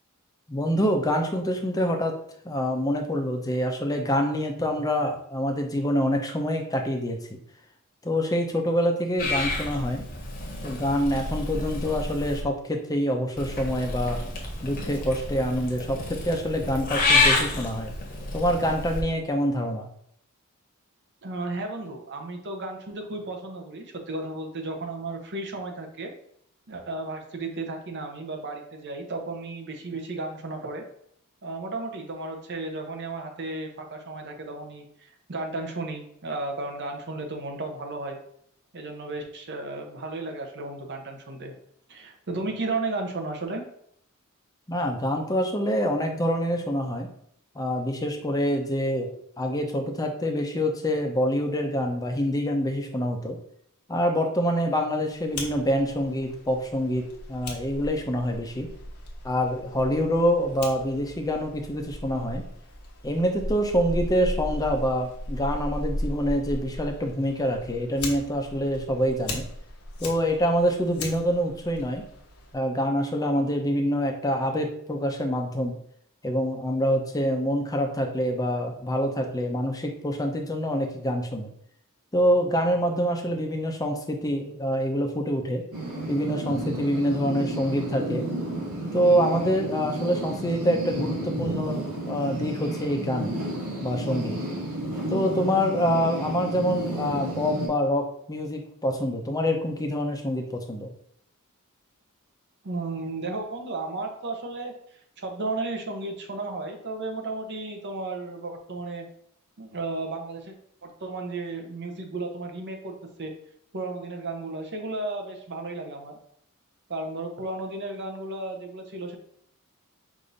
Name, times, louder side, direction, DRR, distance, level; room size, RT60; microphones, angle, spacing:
voice 1, 0.5-2.2 2.4-7.4 8.0-10.1 10.6-14.2 14.6-17.9 18.3-19.9 44.7-47.1 47.5-49.1 49.4-53.4 53.9-58.7 59.2-62.5 63.0-69.5 70.0-72.0 72.5-75.8 76.2-81.5 82.1-85.6 86.1-88.3 88.9-93.3 93.8-94.4 95.1-100.9, equal, 15° left, 3 dB, 0.6 m, -26 dB
Purr / Meow, 9.2-12.4 13.4-19.0, left 3 dB, 40° left, 1.0 m, -28 dB
voice 2, 21.2-26.1 26.7-30.8 31.4-34.9 35.3-38.2 38.7-41.5 41.9-43.6 102.6-109.1 109.6-110.5 110.8-113.3 113.7-116.2 116.9-119.2, right 2 dB, 50° right, 3 dB, 0.8 m, -34 dB
Fire, 55.1-72.5, left 1 dB, 75° left, 1.1 m, -37 dB
sound 1, 85.7-97.7, right 1 dB, 75° right, 1.8 m, -32 dB
5.1 x 2.6 x 4.0 m, 0.69 s
head